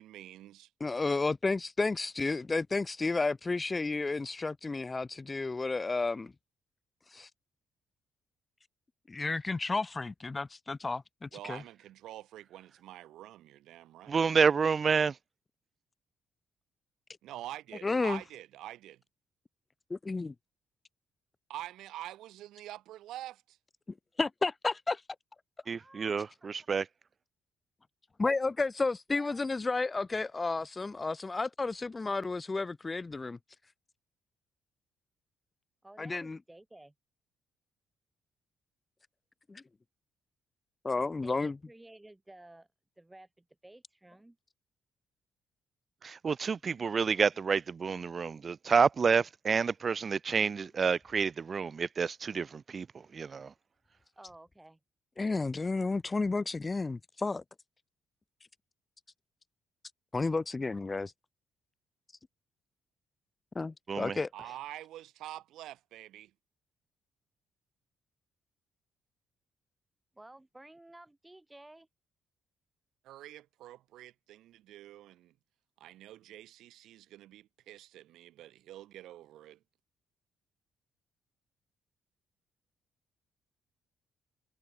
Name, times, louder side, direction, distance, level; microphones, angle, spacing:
voice 1, 0.0-0.7 11.3-14.2 17.2-19.0 21.5-23.6 64.3-66.3 73.0-75.3 75.8-79.6, right 14 dB, 85° right, 0.9 m, -46 dB
voice 2, 0.8-6.3 7.1-7.3 9.1-11.6 17.8-18.2 19.9-20.3 24.2-25.0 28.2-33.4 36.0-36.4 39.5-39.6 40.8-41.6 55.2-57.4 60.1-61.1 63.6-64.3, left 3 dB, 25° left, 0.5 m, -32 dB
voice 3, 14.1-15.1 25.7-26.9 46.0-52.9 53.1-53.5 63.9-64.2, right 5 dB, 40° right, 0.3 m, -29 dB
voice 4, 25.6-26.5 29.1-29.4 35.8-36.9 41.0-42.7 43.0-44.4 54.2-54.8 55.6-55.7 70.2-71.9, right 1 dB, 10° right, 5.3 m, -54 dB
cardioid pair, 90°, 0 cm